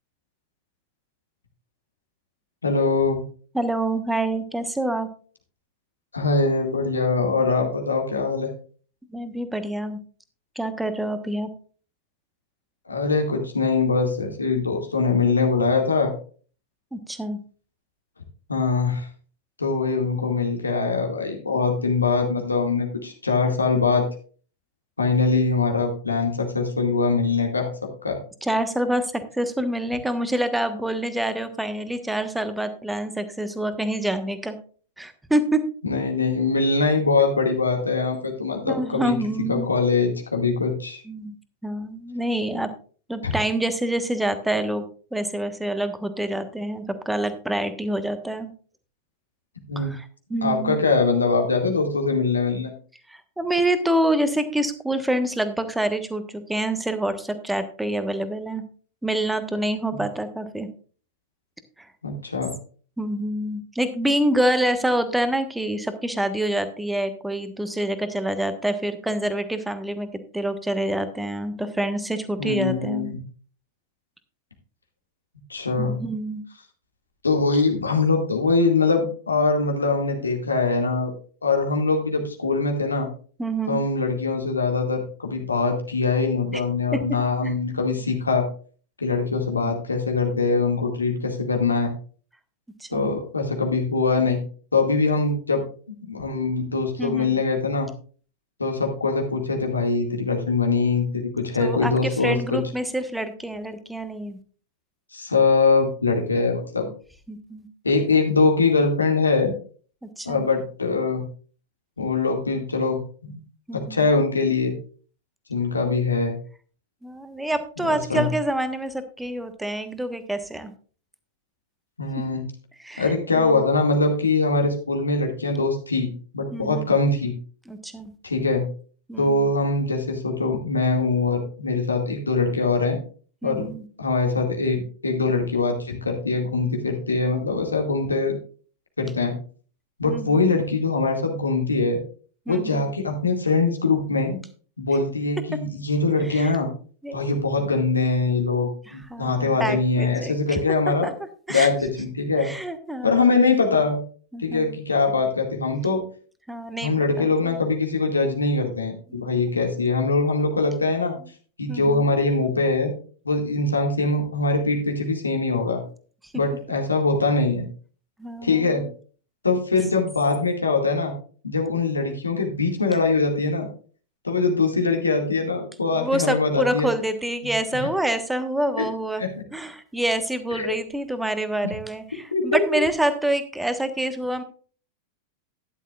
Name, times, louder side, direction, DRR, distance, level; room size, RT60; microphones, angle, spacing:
voice 1, 2.6-3.2 6.1-8.5 12.9-16.1 18.5-19.1 19.6-24.1 25.0-28.2 35.8-39.1 39.5-41.0 43.2-43.3 49.7-49.9 50.4-52.7 59.9-60.0 62.0-62.5 72.4-73.2 75.5-75.9 77.2-81.1 81.4-83.1 83.7-88.5 89.0-91.9 92.9-94.4 94.7-95.6 96.0-97.9 98.6-102.6 105.1-106.9 107.8-109.5 110.2-111.2 112.0-113.4 113.7-114.7 115.5-116.3 117.8-118.3 122.0-122.4 123.0-127.3 128.2-128.7 129.2-133.0 133.4-133.7 134.0-138.4 139.0-139.3 140.0-142.0 142.5-144.4 144.8-146.7 147.1-151.1 151.5-152.5 153.0-154.0 154.4-156.0 156.8-161.1 161.6-162.9 163.2-165.8 166.3-167.7 168.4-168.8 169.4-171.1 171.4-173.7 174.2-176.9 178.8-178.9 179.2-179.3 180.5-180.7 182.3-182.6, left 4 dB, 80° left, 2 dB, 2.1 m, -22 dB
voice 2, 3.5-5.1 9.1-10.0 10.5-11.5 16.9-17.4 28.4-34.6 35.0-35.6 38.7-39.7 41.1-41.4 41.6-42.7 43.1-48.5 49.7-50.8 53.1-58.6 59.0-60.7 61.8-61.9 63.0-70.1 70.3-73.1 75.8-76.4 83.4-83.8 86.5-86.6 86.9-87.2 87.4-87.5 89.6-89.7 92.8-93.1 97.0-97.4 101.6-104.4 106.8-106.9 107.3-107.7 110.0-110.4 113.7-114.1 117.0-120.7 122.8-123.7 126.5-126.9 127.7-128.1 129.1-129.5 132.4-132.5 133.4-133.8 140.1-140.5 142.5-142.9 146.3-146.5 147.0-147.2 148.9-150.6 151.0-151.1 151.5-151.7 152.4-153.4 154.3-154.7 156.5-157.5 159.1-159.2 161.7-162.1 168.2-168.8 175.9-179.2 179.5-184.4, right 1 dB, 5° right, 9 dB, 1.3 m, -27 dB
13.0 x 10.5 x 2.4 m, 0.40 s
figure-of-eight pair, 90°, 0 cm